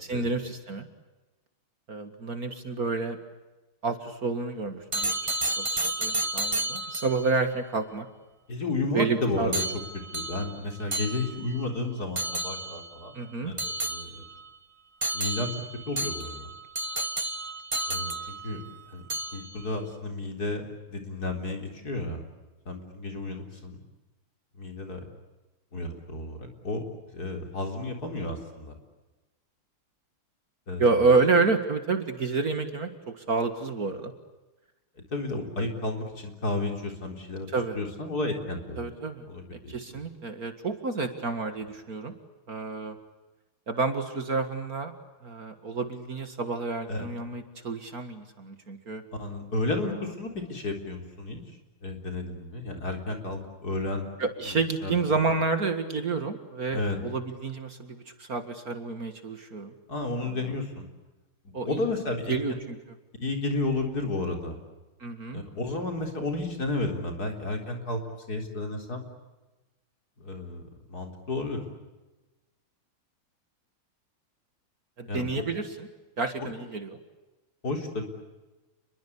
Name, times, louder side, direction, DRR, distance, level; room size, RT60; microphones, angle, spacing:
voice 1, 0.0-0.9 1.9-3.2 3.8-5.2 5.6-8.1 8.9-9.5 13.2-13.5 30.8-34.1 37.5-37.8 38.8-39.3 39.5-42.1 42.5-43.0 43.7-44.9 45.2-49.0 49.8-49.9 54.2-59.7 60.2-60.4 61.5-61.8 62.3-62.8 65.0-65.4 75.0-75.9 76.2-77.0, right 4 dB, 45° right, 8 dB, 2.2 m, -29 dB
sound 1, 4.9-7.3 9.5-11.6 12.2-12.9 13.6-14.5 15.0-18.8 19.1-19.6, right 2 dB, 20° right, 0.9 m, -32 dB
voice 2, 8.5-9.6 10.1-13.2 13.4-14.1 15.1-15.5 15.9-16.5 17.9-18.1 18.4-18.6 18.9-22.2 22.7-23.8 24.6-25.0 25.7-26.8 27.1-28.7 30.7-30.9 35.1-37.5 37.7-38.9 39.3-39.7 46.9-47.1 49.2-51.4 51.8-54.0 54.4-55.2 56.7-57.0 59.9-60.8 61.4-62.6 63.2-64.6 65.3-68.0 68.3-69.1 70.2-70.6 70.9-71.6 75.1-75.3 77.6-78.1, left 2 dB, 45° left, 4 dB, 4.3 m, -32 dB
29.5 x 22.0 x 8.5 m, 1.1 s
omnidirectional pair, 2.3 m